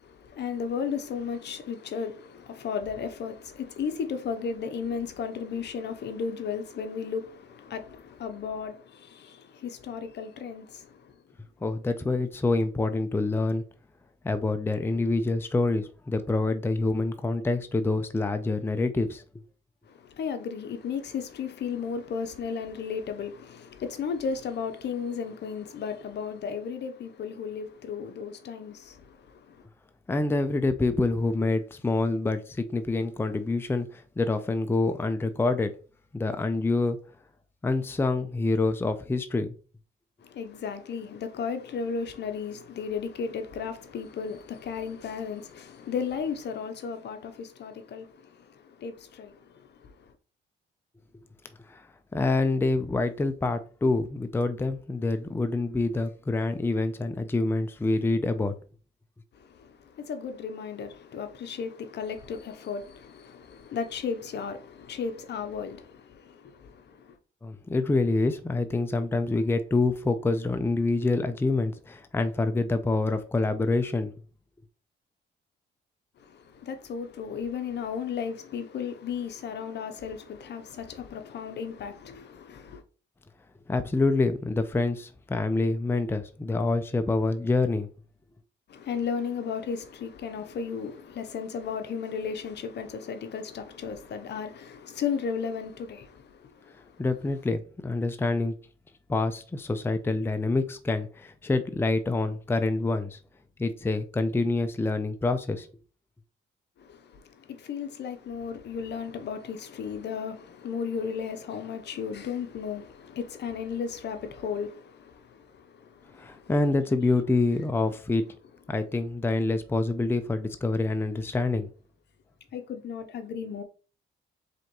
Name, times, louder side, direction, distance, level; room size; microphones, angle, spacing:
voice 1, 0.0-11.2 19.8-29.7 40.2-50.1 59.3-67.1 76.2-82.8 88.7-97.1 106.8-116.5 122.5-123.6, left 6 dB, 60° left, 0.7 m, -35 dB
voice 2, 11.6-13.6 14.2-19.2 30.1-35.7 36.1-37.0 37.6-39.5 51.7-51.8 52.1-58.5 67.4-74.1 83.7-87.9 97.0-98.5 99.1-103.2 103.6-105.7 116.2-118.2 118.7-121.7, left 3 dB, 10° left, 0.5 m, -26 dB
5.0 x 3.4 x 3.0 m
cardioid pair, 90°, 20 cm